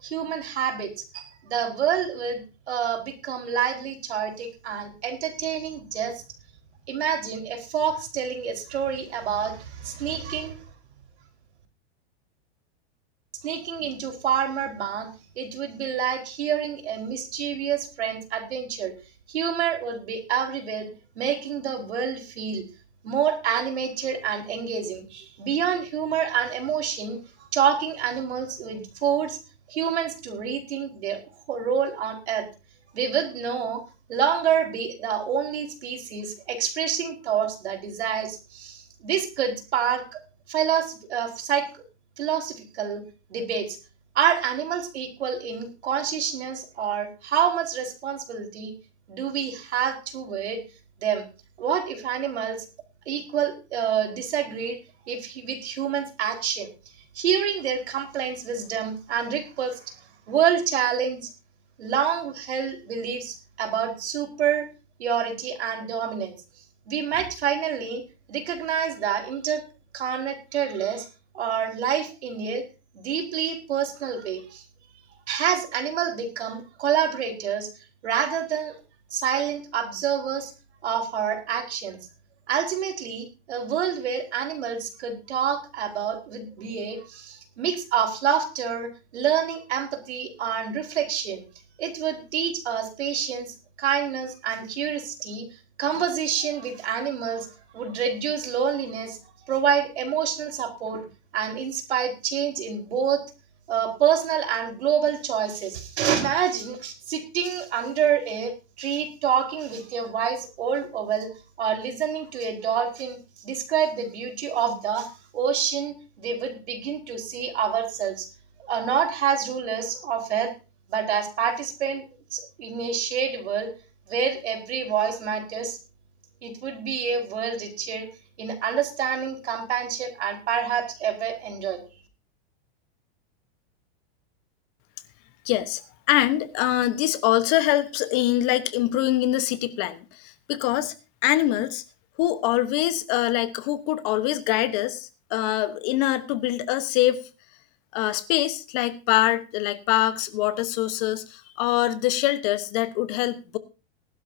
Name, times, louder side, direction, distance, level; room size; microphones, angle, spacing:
voice 1, 0.0-6.2 6.9-10.6 13.4-18.9 19.3-20.9 21.2-22.6 23.0-27.2 27.5-29.4 29.7-31.2 31.5-32.5 32.9-33.8 34.1-40.2 40.5-41.8 42.2-43.0 43.3-43.8 44.1-48.7 49.1-50.6 51.0-51.2 51.6-52.6 53.1-54.8 55.0-56.7 57.1-59.9 60.3-61.3 61.8-64.7 65.0-66.3 66.9-68.0 68.3-69.6 69.9-71.1 71.3-72.6 72.9-74.6 75.3-77.7 78.0-78.8 79.1-80.5 80.8-82.0 82.5-91.4 91.8-95.5 95.8-97.5 97.7-99.2 99.4-101.1 101.3-103.2 103.7-111.3 111.6-118.3 118.6-120.5 120.9-122.0 122.3-123.7 124.1-125.8 126.4-128.1 128.4-131.8, right 8 dB, 85° right, 4.8 m, -27 dB
voice 2, 135.4-135.8 136.1-140.9 141.2-141.8 142.2-147.3 147.9-153.6, left 14 dB, 40° left, 1.2 m, -24 dB
19.5 x 12.0 x 2.8 m
supercardioid pair, 160°, 32 cm